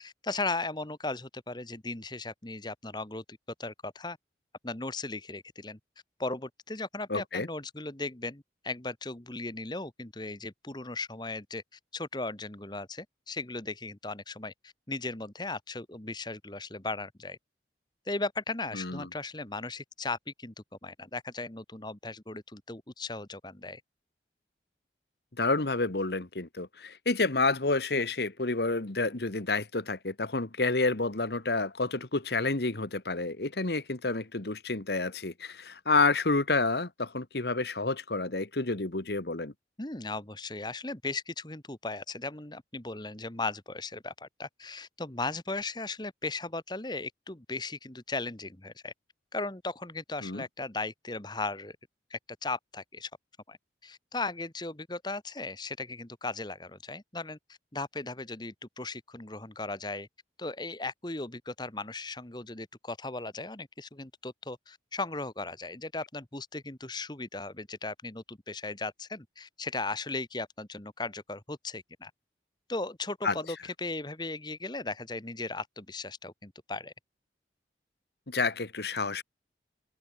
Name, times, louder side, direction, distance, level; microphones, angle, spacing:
voice 1, 0.0-4.2 4.6-5.8 6.2-17.4 18.1-20.5 20.8-23.8 39.8-48.9 49.3-51.8 52.1-53.1 53.5-53.6 53.8-57.4 57.7-60.1 60.4-72.1 72.7-76.9, left 3 dB, 25° left, 1.5 m, -37 dB
voice 2, 7.1-7.5 18.7-19.1 25.4-39.5 50.2-50.4 73.2-73.4 78.3-79.2, left 3 dB, 65° left, 1.4 m, -29 dB
head